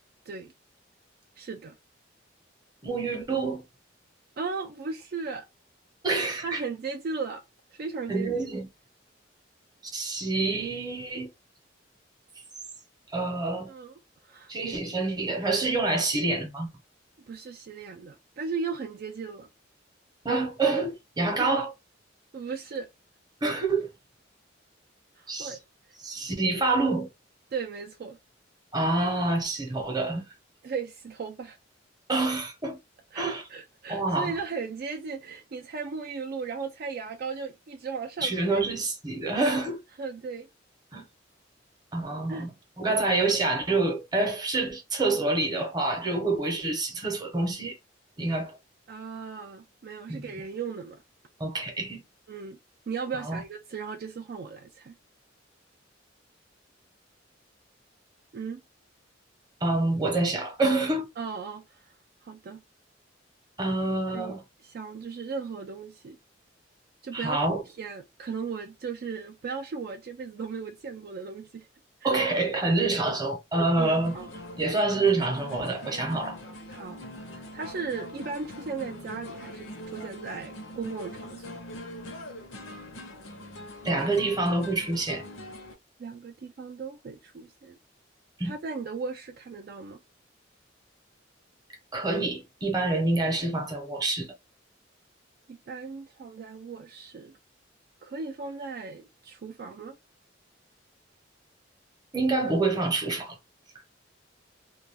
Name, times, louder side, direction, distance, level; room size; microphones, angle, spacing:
voice 1, 1.4-1.8 4.4-5.5 6.4-7.4 7.7-8.5 13.7-13.9 14.2-14.5 17.3-19.5 21.2-21.5 22.3-22.9 25.2-25.6 25.9-26.0 27.5-28.2 30.6-31.6 33.1-38.6 40.0-40.5 42.3-42.5 48.9-51.0 52.3-52.6 52.9-55.0 58.3-58.6 61.2-62.0 62.2-62.6 64.1-66.2 67.0-71.7 72.0-72.2 73.0-73.2 73.8-74.3 76.7-77.0 77.3-81.6 86.0-87.8 88.4-90.0 95.5-97.3 98.0-100.0, right 5 dB, 50° right, 0.3 m, -36 dB
voice 2, 2.8-3.6 6.0-6.6 8.1-8.7 9.9-11.3 13.1-13.7 14.5-16.7 20.2-21.7 23.4-23.9 25.3-25.6 26.0-27.1 28.7-30.3 32.1-32.8 33.1-33.4 33.9-34.3 38.2-39.8 40.9-41.1 41.9-42.5 42.8-47.8 48.2-48.6 50.1-50.2 51.4-52.0 53.2-53.4 59.6-61.1 63.6-64.4 67.1-67.6 72.0-74.2 74.6-76.4 83.8-85.2 88.4-88.5 91.9-94.3 102.1-103.4, right 3 dB, 20° right, 0.7 m, -27 dB
sound 1, 73.9-85.8, left 1 dB, 85° left, 0.7 m, -42 dB
2.3 x 2.2 x 3.3 m
head